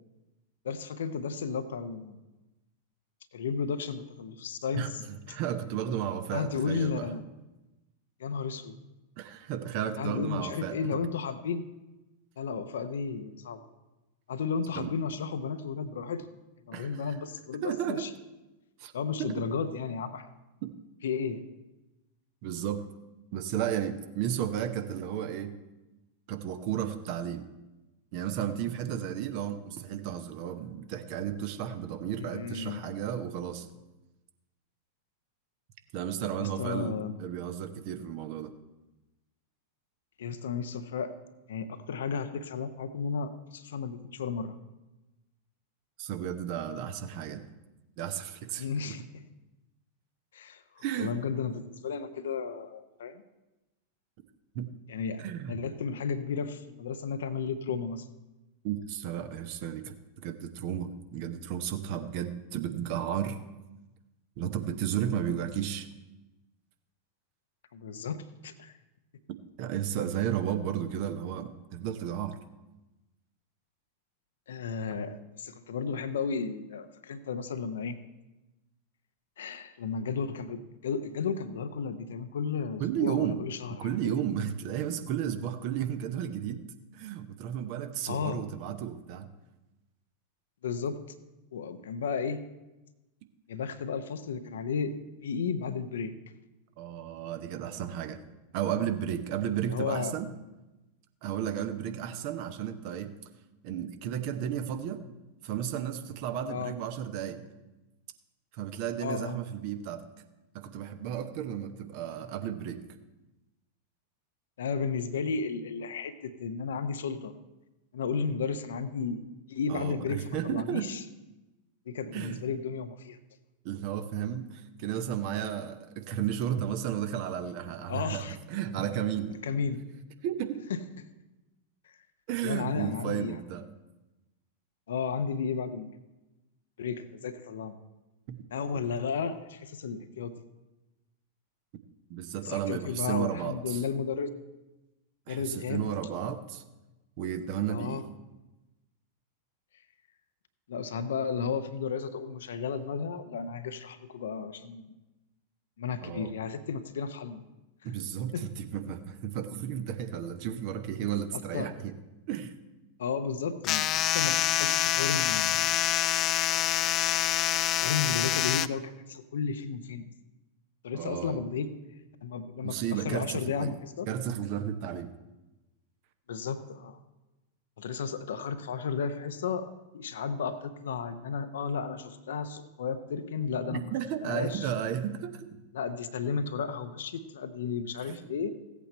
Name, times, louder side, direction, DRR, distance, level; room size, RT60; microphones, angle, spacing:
voice 1, 0.6-2.2 3.3-5.0 6.3-7.2 8.2-8.8 10.0-11.7 12.4-13.7 14.3-16.3 16.7-18.1 18.9-20.3 21.0-21.4 32.2-32.8 36.4-37.1 40.2-41.1 41.5-44.6 48.6-49.3 50.3-53.2 54.9-58.1 67.7-68.7 74.5-78.0 79.4-83.8 84.0-84.1 88.1-88.4 90.6-91.0 91.5-92.4 93.5-96.1 99.7-100.1 106.5-106.7 109.0-109.4 114.6-117.3 117.9-119.2 119.5-121.0 121.9-123.2 127.9-128.4 129.4-129.8 130.7-130.8 132.4-133.4 134.9-135.9 136.8-137.8 138.5-140.4 142.4-144.3 145.3-145.8 147.7-148.0 150.7-154.9 155.8-157.4 158.3-158.6 161.3-161.7 163.0-165.7 167.8-170.0 170.8-171.7 172.2-174.1 176.3-177.0 177.8-183.9 184.2-184.7 185.7-188.5, left 6 dB, 65° left, 11 dB, 0.7 m, -33 dB
voice 2, 4.7-7.1 9.2-10.8 14.7-14.9 16.7-17.2 17.6-18.1 18.8-18.9 19.2-19.4 20.6-20.7 22.4-22.8 23.3-25.6 26.3-27.5 28.1-33.7 35.9-38.5 46.0-47.5 48.0-48.9 50.8-51.1 54.5-54.7 55.2-55.6 58.6-60.0 60.2-63.4 64.4-65.9 69.6-72.4 82.8-83.4 83.7-86.6 86.9-89.3 96.8-98.2 98.5-100.3 101.2-103.1 103.6-105.0 105.4-107.4 108.5-110.0 110.5-112.8 119.7-120.9 122.1-122.4 123.6-129.4 130.2-130.6 132.3-133.6 138.3-138.4 142.1-143.8 145.3-146.6 147.2-148.1 156.0-156.3 157.8-161.9 162.3-162.5 170.9-171.4 172.6-173.7 174.1-175.1 183.7-185.6 188.1-188.5, right 10 dB, 45° right, 8 dB, 0.9 m, -33 dB
sound 1, 163.6-168.7, left 13 dB, 35° left, 0.3 m, -26 dB
15.5 x 8.3 x 4.3 m, 1.0 s
figure-of-eight pair, 90°, 0 cm